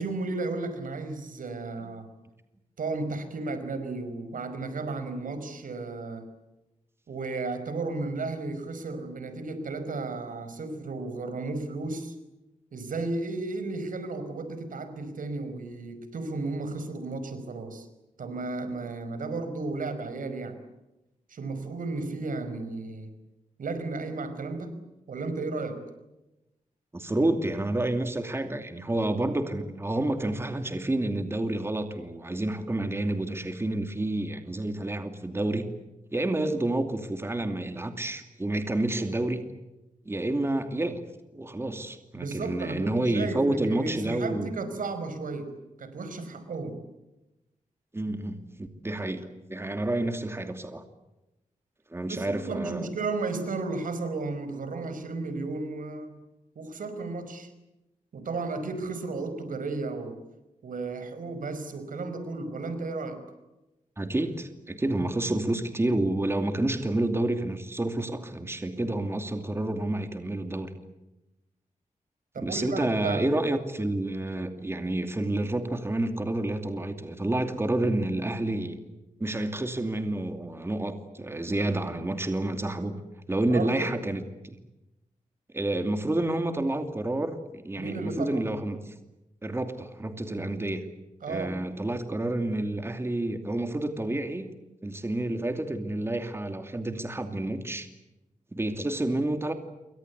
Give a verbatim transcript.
يوم وليلة يقول لك أنا عايز آه، طاقم تحكيم أجنبي، وبعد ما غاب عن الماتش آه، واعتبروا إن الأهلي خسر بنتيجة ثلاثة صفر وغرموه فلوس. إزاي إيه إيه اللي يخلي العقوبات دي تتعدل تاني ويكتفوا إن هم خسروا الماتش وخلاص؟ طب ما ما, ما ده برضه لعب عيال يعني. مش المفروض إن في يعني لجنة قايمة على الكلام ده؟ ولا أنت إيه رأيك؟ مفروض، يعني انا رايي نفس الحاجه. يعني هو برضو كان هم كانوا فعلا شايفين ان الدوري غلط وعايزين حكام اجانب، وشايفين ان في يعني زي تلاعب في الدوري. يا اما ياخدوا موقف وفعلا ما يلعبش وما يكملش الدوري، يا اما يلعب وخلاص. لكن بالظبط، أنا ان كنت هو شايف، يفوت لكن الماتش ده الانسحاب دي و... كانت صعبة شوية، كانت وحشة في حقهم. م- م. دي حقيقه، دي حقيقه، انا رايي نفس الحاجه بصراحه. انا مش بس عارف. يلا مش انا مشكلة، هما يستاهلوا اللي حصل، وهم متغرموا عشرين مليون و- وخسرت الماتش. وطبعا أكيد خسروا عقود تجارية و- وحقوق بس والكلام ده كله، ولا أنت إيه رأيك؟ اكيد اكيد هم خسروا فلوس كتير، ولو ما كانوش كملوا الدوري كانوا خسروا فلوس اكتر. مش عشان كده هم اصلا قرروا ان هم هيكملوا الدوري. طب قول بس لي انت بقى أنت. ايه رأيك في ال يعني في الرابطة كمان، القرار اللي هي طلعته هي طلعت قرار ان الاهلي مش هيتخصم منه نقط زيادة عن الماتش اللي هم انسحبوا، لو ان اللائحة برضه كانت المفروض ان هم طلعوا قرار. يعني مين اللي المفروض ان لو طلع؟ هم الرابطة رابطة الأندية آه، آه. طلعت قرار ان الاهلي هو المفروض الطبيعي السنين اللي فاتت ان اللائحة لو حد انسحب من ماتش بيتخصم منه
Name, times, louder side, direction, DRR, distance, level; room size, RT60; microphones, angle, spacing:
voice 1, 0.0-2.1 2.8-6.3 7.1-12.1 12.7-17.9 18.2-20.6 21.3-23.1 23.6-24.8 25.1-25.8 42.1-45.5 45.8-46.8 52.0-56.2 56.5-57.5 58.1-60.2 60.6-63.2 72.3-73.3 83.5-83.9 87.8-88.4 91.2-91.6, right 3 dB, 85° right, 10 dB, 5.0 m, -34 dB
voice 2, 26.9-35.7 36.1-39.4 40.1-41.0 41.3-44.5 47.9-50.8 51.9-52.9 64.0-70.7 72.4-78.8 79.2-83.0 83.3-84.6 85.5-88.9 89.4-90.8 91.3-94.5 94.8-97.9 98.5-99.5, right 1 dB, 20° right, 7 dB, 2.6 m, -29 dB
28.5 x 24.5 x 8.3 m, 0.96 s
wide cardioid pair, 130°, 14 cm